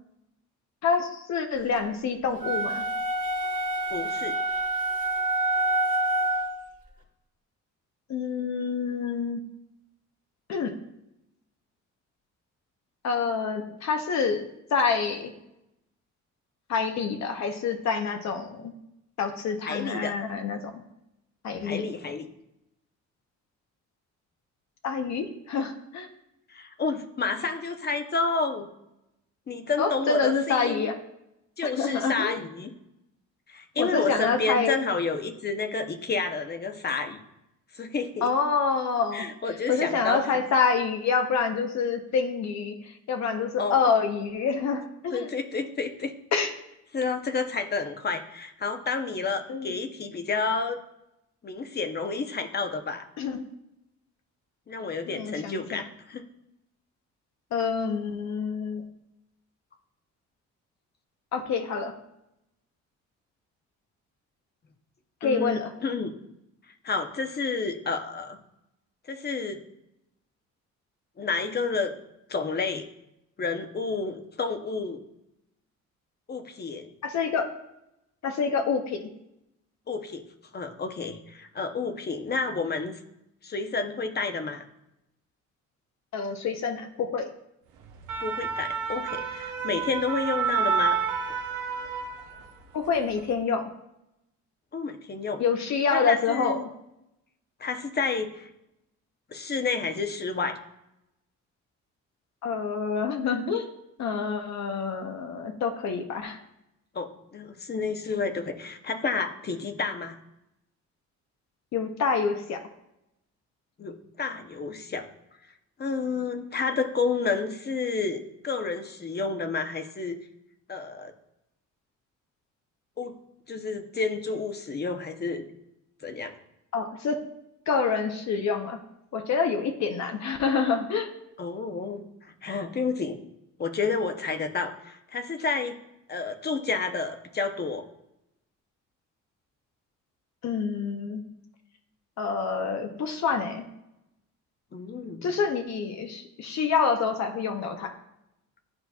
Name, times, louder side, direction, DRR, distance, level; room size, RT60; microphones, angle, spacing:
voice 1, 0.8-2.8 8.1-9.4 10.5-10.7 13.0-15.3 16.7-18.7 19.2-20.7 21.4-21.8 24.8-26.1 29.8-31.0 31.6-32.4 33.8-34.8 38.2-39.3 39.7-45.3 46.3-46.5 49.5-49.7 53.2-53.5 55.1-55.8 57.5-58.8 61.3-61.9 65.2-65.7 77.0-77.5 78.2-79.1 86.1-87.3 92.7-93.7 95.4-96.7 102.4-103.7 104.0-106.4 111.7-112.6 126.7-127.2 127.7-128.8 129.1-131.1 140.4-141.2 142.2-143.6 145.2-148.0, left 5 dB, 65° left, 5 dB, 0.8 m, -27 dB
sound 1, 2.4-6.6, right 2 dB, 25° right, 1.5 m, -27 dB
voice 2, 3.9-4.4 19.7-20.2 21.6-22.3 26.5-28.7 29.5-30.9 31.6-32.7 33.5-37.2 37.7-38.3 39.1-40.2 43.6-43.9 45.1-46.1 46.9-50.8 51.4-53.1 54.7-56.2 65.2-66.1 66.8-68.4 69.1-69.6 71.2-71.9 72.3-72.9 73.4-75.0 76.3-76.9 79.9-80.2 80.5-83.0 83.4-84.7 88.2-91.0 94.7-95.4 95.9-96.7 97.6-98.5 99.3-100.6 106.9-110.2 113.8-115.1 115.8-120.2 120.7-121.1 123.0-123.1 123.5-125.5 126.0-126.3 131.4-133.2 133.6-135.8 136.1-137.8 144.7-145.2, left 4 dB, 35° left, 8 dB, 0.7 m, -30 dB
sound 2, 87.8-92.6 93.0-93.2, right 6 dB, 85° right, 0.8 m, -29 dB
10.5 x 4.0 x 2.3 m, 0.85 s
cardioid pair, 90°, 30 cm